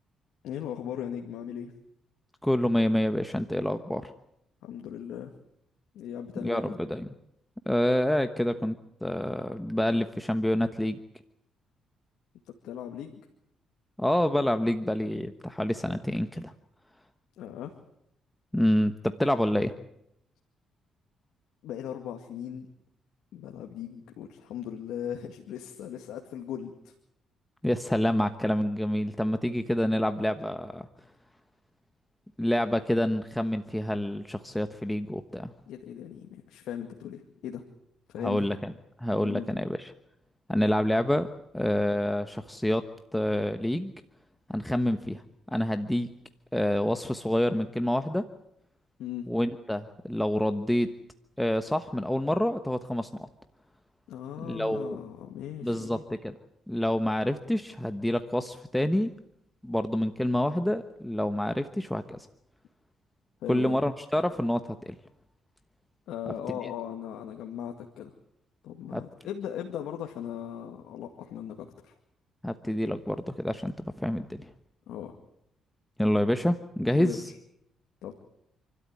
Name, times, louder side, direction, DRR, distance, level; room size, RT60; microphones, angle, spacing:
voice 1, 0.4-1.7 4.6-5.3 5.9-6.6 12.5-13.2 17.4-17.7 21.6-22.7 23.3-26.9 35.7-37.6 38.1-38.5 39.2-39.5 49.0-49.3 54.1-55.9 63.4-63.8 66.1-68.1 68.6-71.9 74.9-75.1 76.9-77.2 78.0-78.2, left 9 dB, 85° left, 4 dB, 2.1 m, -38 dB
voice 2, 2.4-4.1 6.4-7.1 7.7-11.0 14.0-16.5 18.5-19.7 27.6-30.9 32.4-35.5 38.2-38.7 39.0-39.9 40.5-41.3 41.5-42.8 43.1-43.9 44.5-45.2 45.5-46.1 46.5-48.3 49.3-50.9 51.4-53.3 54.4-55.0 55.6-56.4 56.7-59.1 59.6-62.3 63.5-64.9 68.9-69.0 72.4-74.5 76.0-77.3, left 1 dB, 5° left, 9 dB, 1.1 m, -27 dB
28.5 x 12.5 x 9.7 m, 0.79 s
cardioid pair, 90°, 0 cm